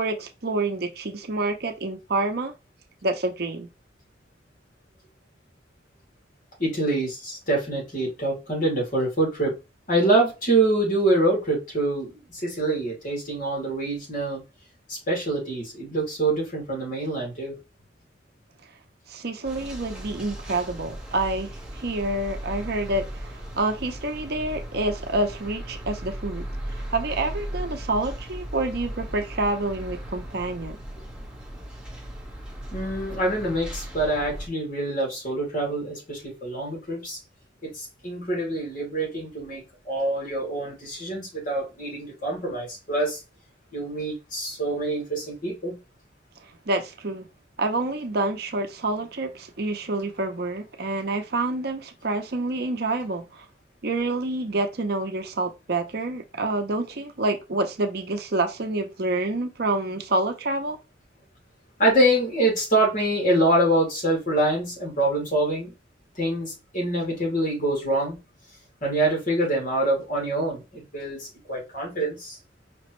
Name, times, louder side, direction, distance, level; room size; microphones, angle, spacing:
voice 1, 0.0-2.5 3.0-3.7 19.1-26.5 26.9-30.8 46.7-47.2 47.6-53.4 53.8-60.8, right 2 dB, 55° right, 0.6 m, -27 dB
voice 2, 6.6-9.5 9.9-14.4 14.9-17.5 32.7-37.2 37.6-39.6 39.9-43.2 43.7-45.8 61.8-65.7 66.2-68.2 68.8-72.4, right 1 dB, 45° left, 2.5 m, -25 dB
sound 1, 19.4-34.5, right 1 dB, 5° right, 1.2 m, -37 dB
5.1 x 3.0 x 3.1 m
head